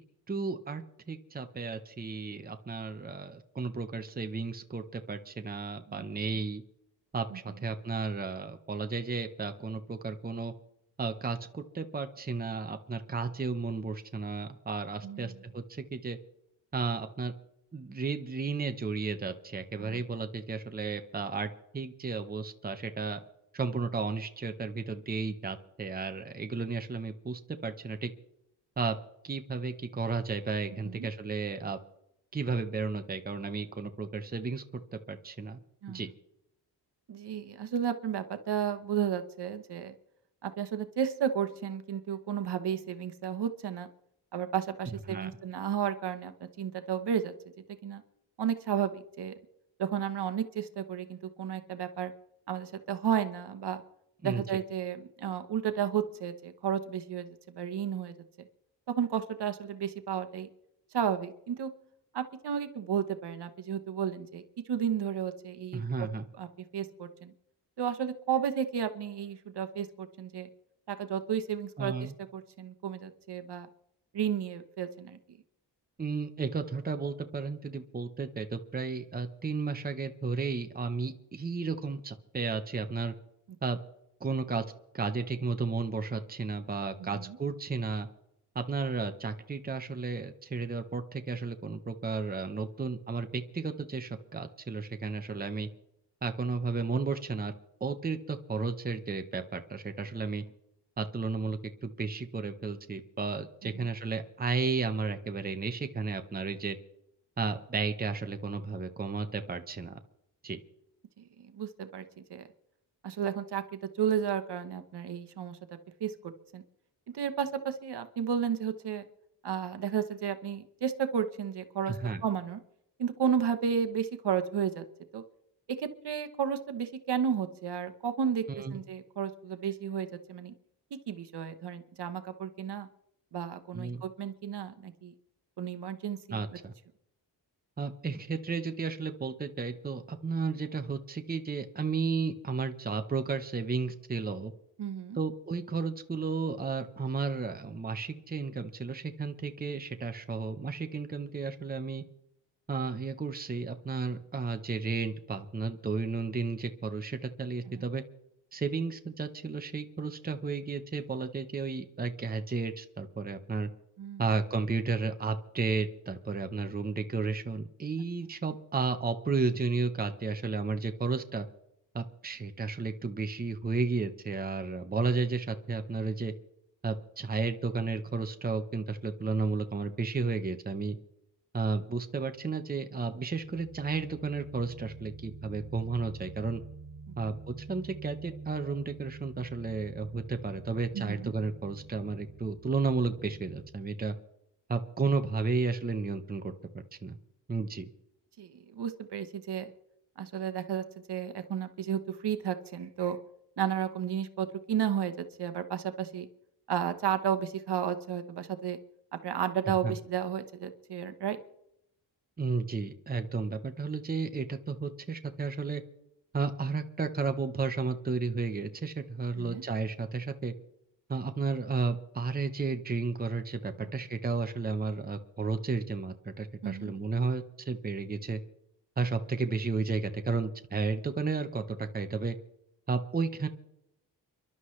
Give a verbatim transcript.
একটু আর্থিক চাপে আছি। আপনার আ কোন প্রকার সেভিংস করতে পারছি না বা নেই। আপ হু, হু। সাথে আপনার আ বলা যায় যে আ কোন প্রকার কোন আ কাজ করতে পারছি না। আপনার কাজেও মন বসছে না। আর আস্তে, হুম। আস্তে হচ্ছে কি যে আ আপনার ঋ ঋণে জড়িয়ে যাচ্ছি। একেবারেই বলা যায় যে আসলে আ আর্থিক যে অবস্থা সেটা সম্পূর্ণটা অনিশ্চয়তার ভিতর দিয়েই যাচ্ছে। আর এগুলো নিয়ে আসলে আমি বুঝতে পারছি না ঠিক আ কিভাবে কি করা যায় বা হু, এখান থেকে হু। আসলে আ কিভাবে বেরোনো যায়? কারণ আমি কোন প্রকার সেভিংস করতে পারছি না। জি। আ জি, আসলে আপনার ব্যাপারটা বোঝা যাচ্ছে যে, আপনি আসলে চেষ্টা করছেন কিন্তু কোনোভাবেই সেভিংসটা হচ্ছে না। আবার পাশাপাশি হ্যাঁ, সেভিংসটা না হওয়ার কারণে আপনার চিন্তাটাও বেড়ে যাচ্ছে। যেটা কিনা অনেক স্বাভাবিক যে, যখন আমরা অনেক চেষ্টা করি কিন্তু কোনো একটা ব্যাপার আমাদের সাথে হয় না বা উম দেখা জি। যায় যে আ উল্টাটা হচ্ছে যে খরচ বেশি হয়ে যাচ্ছে বা ঋণ হয়ে যাচ্ছে। তখন কষ্টটা আসলে বেশি পাওয়াটাই স্বাভাবিক। কিন্তু আপনি কি আমাকে একটু বলতে পারেন, আপনি যেহেতু বললেন যে কিছুদিন ধরে হচ্ছে এই হ্যাঁ, হ্যাঁ। প্রবলেম আপনি ফেস করছেন। তো আসলে কবে থেকে আপনি এই ইস্যুটা ফেস করছেন যে টাকা যতই সেভিংস করার আ চেষ্টা করছেন কমে যাচ্ছে বা ঋণ নিয়ে ফেলছেন আরকি? উম এই কথাটা বলতে পারেন যদি বলতে চাই তো প্রায় আ তিন মাস আগে ধরেই আমি এইরকম চাপে আছি। আপনার আ আচ্ছা। কোন কাজ কাজে ঠিকমতো মন বসাচ্ছি না বা হু, কাজ হু। করছি না। আপনার আ চাকরিটা আসলে ছেড়ে দেওয়ার পর থেকে আসলে কোন প্রকার আ নতুন আমার ব্যক্তিগত যেসব কাজ ছিল সেখানে আসলে আমি আ কোনভাবে মন বসছে না। আর অতিরিক্ত খরচের যে ব্যাপারটা সেটা আসলে আমি আ তুলনামূলক একটু বেশি করে ফেলছি। বা হুম। যেখানে আসলে আয় আমার একেবারেই নেই সেখানে আপনার ওই যে আ ব্যয়টা আসলে কোনভাবে কমাতে পারছি না। জি। জি, বুঝতে পারছি যে আসলে এখন চাকরিটা চলে যাওয়ার কারণে আপনার এই সমস্যাটা আপনি ফেস করতেছেন। কিন্তু এর পাশাপাশি আপনি বললেন যে হচ্ছে আ দেখা যাচ্ছে যে আপনি চেষ্টা করছেন যে খরচটা হ্যাঁ। কমানোর। কিন্তু কোনোভাবে বেশি খরচ হয়ে যাচ্ছে। তো এক্ষেত্রে খরচটা বেশি কেন হচ্ছে? আর কখন হুম। দেখতেছেন যে খরচগুলো বেশি হয়ে যাচ্ছে? মানে কি, কি বিষয়ে? ধরেন জামা-কাপড় কেনা বা কোনো হুম। ইকুইপমেন্ট কিনা নাকি কোনো ইমার্জেন্সি বা আচ্ছা। কিছু? আ এক্ষেত্রে যদি আসলে বলতে চাই তো আপনার যেটা হচ্ছে কি যে আমি আমার যা প্রকার সেভিংস ছিল হু, হু। তো ওই খরচগুলো আর আমার মাসিক যে ইনকাম ছিল সেখান থেকে সেটা সহ মাসিক ইনকাম দিয়ে আসলে আমি আ ইয়ে করছি আপনার আ যে রেন্ট বা আপনার দৈনন্দিন যে খরচ সেটা চালিয়েছি। হুম, তবে সেভিংস যা ছিল সেই খরচটা হয়ে গিয়েছে বলা যায় যে ওই আ গ্যাজেটস তারপরে আপনার হুম। আ কম্পিউটারের আপডেট, তারপরে আপনার রুম ডেকোরেশন এইসব আ অপ্রয়োজনীয় কাজে আসলে আমার যে খরচটা আ সেটা আসলে একটু বেশি হয়ে গিয়েছে। আর বলা যায় যে সাথে আপনার ওই যে আ চায়ের দোকানের খরচটাও কিন্তু আসলে তুলনামূলক আমার বেশি হয়ে গিয়েছে। আমি আ বুঝতে পারছি না যে আ বিশেষ করে চায়ের দোকানের খরচটা আসলে কিভাবে কমানো যায়? কারণ আ হুম, বুঝলাম যে গ্যাজেট আর রুম ডেকোরেশন তো আসলে হতে পারে। তবে হুম, চায়ের হুম। দোকানের খরচটা আমার একটু তুলনামূলক বেশি হয়ে যাচ্ছে। আমি এটা আ কোনভাবেই আসলে নিয়ন্ত্রণ করতে পারছি না। উম জি। জি, বুঝতে পেরেছি যে আসলে দেখা যাচ্ছে যে এখন আপনি যেহেতু ফ্রি থাকছেন তো নানা রকম জিনিসপত্র কিনা হয়ে যাচ্ছে। আবার পাশাপাশি আ চাটাও বেশি খাওয়া হচ্ছে হয়তোবা সাথে আপনার আড্ডাটাও হ্যাঁ। বেশি দেওয়া হয়েছে যাচ্ছে, রাইট? উম জি, একদম। ব্যাপারটা হলো যে এটা তো হচ্ছে সাথে আসলে আ আরেকটা খারাপ অভ্যাস আমার তৈরি হয়ে গিয়েছে। সেটা হলো হ্যাঁ। চায়ের সাথে, সাথে আ আপনার আ বারে যে ড্রিংক করার যে ব্যাপারটা সেটাও আসলে আমার আ খরচের যে মাত্রাটা সেটা হুম, আসলে মনে হচ্ছে বেড়ে গেছে। আ সবথেকে বেশি ওই জায়গাতে। কারণ চায়ের দোকানে আর কত টাকায়? তবে আপ ওইখানে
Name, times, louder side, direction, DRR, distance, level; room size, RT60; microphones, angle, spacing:
voice 1, 0.3-6.6 7.1-7.3 7.6-10.5 11.0-16.2 16.7-17.3 17.7-23.2 23.5-28.1 28.8-29.0 29.2-31.8 32.3-34.6 35.1-35.6 35.9-36.1 45.1-45.3 54.2-54.4 65.7-66.3 71.8-72.1 76.0-83.1 83.6-83.8 84.2-84.6 84.9-88.1 88.5-95.7 96.2-97.5 97.8-100.4 101.0-106.8 107.4-109.9 110.4-110.6 121.9-122.2 128.5-128.8 133.7-134.0 136.3-136.7 137.8-144.5 145.1-152.0 152.7-158.0 158.5-163.7 164.2-171.5 171.9-176.3 176.8-181.0 181.5-186.6 187.2-194.1 194.7-197.2 197.5-197.9 209.7-209.9 212.4-215.8 216.3-220.5 221.1-228.4 229.0-232.4 232.9-233.5, right 4 dB, 20° right, 7 dB, 0.9 m, -33 dB
voice 2, 37.1-39.9 40.4-43.9 44.3-47.3 47.8-48.0 48.4-49.3 49.8-52.1 52.5-53.8 54.2-58.1 58.9-60.5 60.9-61.7 62.1-64.4 64.7-65.8 66.4-66.5 66.7-67.3 67.8-70.5 70.9-73.7 74.1-75.4 87.0-87.4 103.6-103.9 111.4-112.0 112.3-112.4 113.0-115.6 116.0-116.6 117.1-119.0 119.4-121.9 122.2-122.6 123.0-124.8 125.1-125.2 125.7-128.5 128.7-130.5 131.1-132.9 133.3-135.1 135.6-136.4 144.8-145.2 157.7-157.8 164.0-164.2 187.1-187.2 190.9-191.3 198.4-199.7 200.2-203.2 203.6-205.1 205.4-206.3 206.7-208.8 209.1-211.4 219.4-219.6 223.8-223.9 226.6-226.9, right 8 dB, 70° right, 8 dB, 1.1 m, -33 dB
sound 1, 183.4-193.7, right 4 dB, 15° left, 4.5 m, -47 dB
29.5 x 11.5 x 3.2 m, 0.80 s
wide cardioid pair, 145°, 41 cm